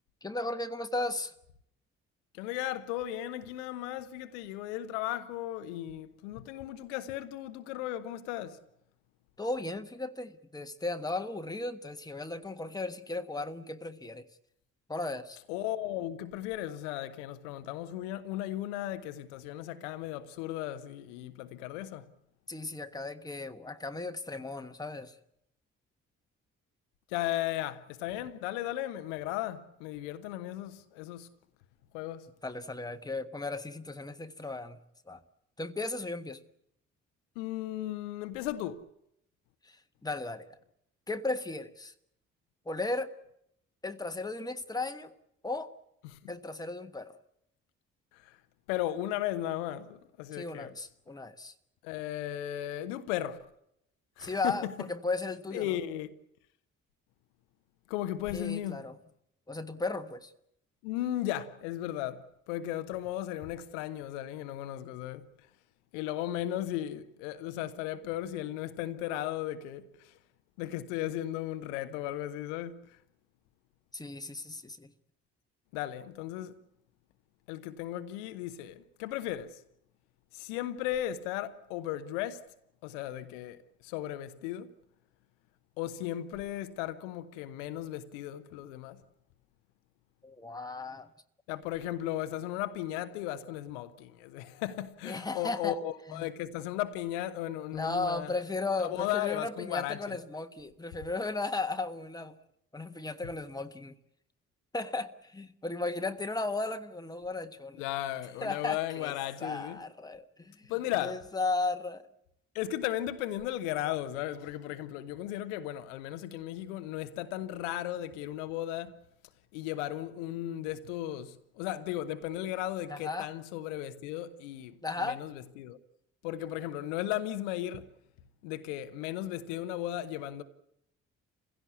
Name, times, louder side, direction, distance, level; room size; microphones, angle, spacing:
voice 1, 0.2-1.3 9.4-14.2 14.9-15.4 22.5-25.1 32.4-34.8 35.1-35.2 35.6-36.4 39.6-40.5 41.1-41.9 42.6-43.1 43.8-45.1 45.4-45.7 46.3-47.2 50.3-51.5 54.2-55.8 58.3-59.0 59.5-60.3 73.9-74.9 90.2-91.1 95.0-95.8 96.1-96.3 97.7-102.4 102.7-104.0 104.7-107.8 108.4-109.1 109.4-110.7 111.0-112.1 122.9-123.3 124.8-125.2, left 3 dB, 10° left, 1.4 m, -35 dB
voice 2, 2.3-8.6 15.5-22.1 27.1-31.3 31.9-32.3 37.4-38.8 46.1-46.2 48.1-48.4 48.7-50.7 51.8-53.4 54.2-54.9 55.5-56.1 57.9-58.8 60.8-65.3 65.9-70.1 70.6-73.0 75.7-76.5 77.5-79.6 80.3-82.4 82.8-84.7 85.8-89.0 91.5-98.4 98.8-100.2 107.8-109.8 110.7-111.2 112.5-118.9 119.5-125.8 126.2-127.9 128.4-130.4, left 13 dB, 70° left, 0.9 m, -36 dB
27.5 x 16.0 x 8.3 m
figure-of-eight pair, 40°, 38 cm